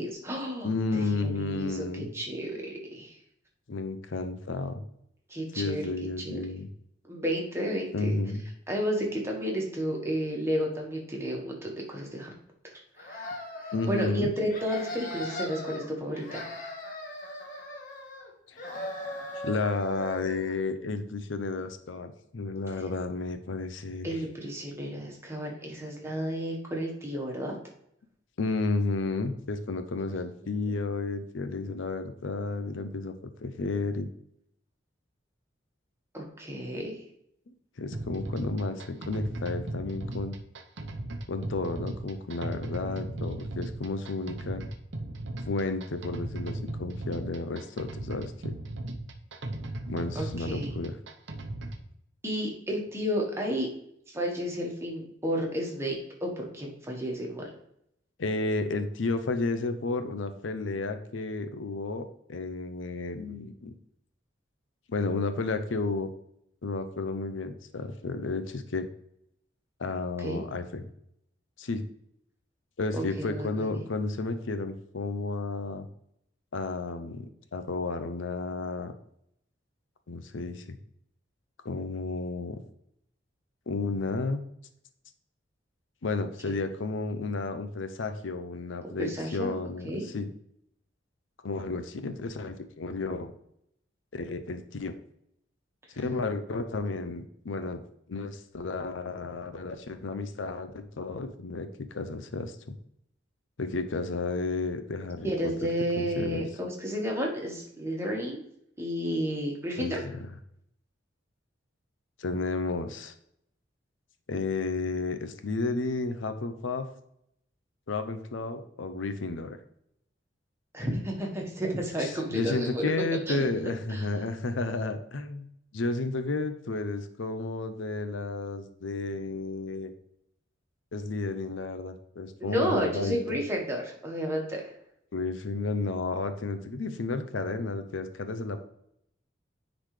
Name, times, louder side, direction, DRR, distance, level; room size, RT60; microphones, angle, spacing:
voice 1, 0.0-3.1 5.3-5.8 6.2-6.4 7.1-8.2 8.7-12.3 13.0-16.4 24.0-27.5 30.6-30.8 36.1-37.0 50.1-50.7 52.2-53.7 54.1-57.5 70.2-70.4 72.9-73.8 89.0-89.6 89.8-90.0 105.2-108.4 108.8-110.0 120.7-122.8 123.3-123.4 123.9-124.1 132.4-134.7, equal, 15° right, -1 dB, 1.5 m, -32 dB
voice 2, 0.6-2.1 3.7-4.8 5.5-6.7 7.9-8.4 13.7-14.3 18.5-18.6 19.3-24.2 28.4-34.1 37.5-40.3 41.3-44.6 45.5-48.6 49.9-51.0 58.2-62.0 62.3-63.7 64.9-66.1 66.6-68.9 69.8-70.9 71.6-71.8 72.8-75.9 76.5-78.9 80.1-80.8 81.6-82.6 83.7-84.4 86.0-90.3 91.4-93.3 94.1-94.9 96.0-97.8 98.1-102.8 103.6-105.7 105.9-106.5 109.8-110.1 112.2-113.1 114.3-116.9 117.9-119.6 122.0-125.5 125.7-129.9 130.9-133.4 135.1-138.6, left 3 dB, 80° left, 9 dB, 0.6 m, -32 dB
sound 1, 13.0-14.1 14.5-15.9 16.1-18.3 18.6-20.6, left 1 dB, 45° left, 1.5 m, -39 dB
sound 2, 37.9-51.9, right 1 dB, 65° right, 0.8 m, -37 dB
9.9 x 4.0 x 3.2 m, 0.75 s
head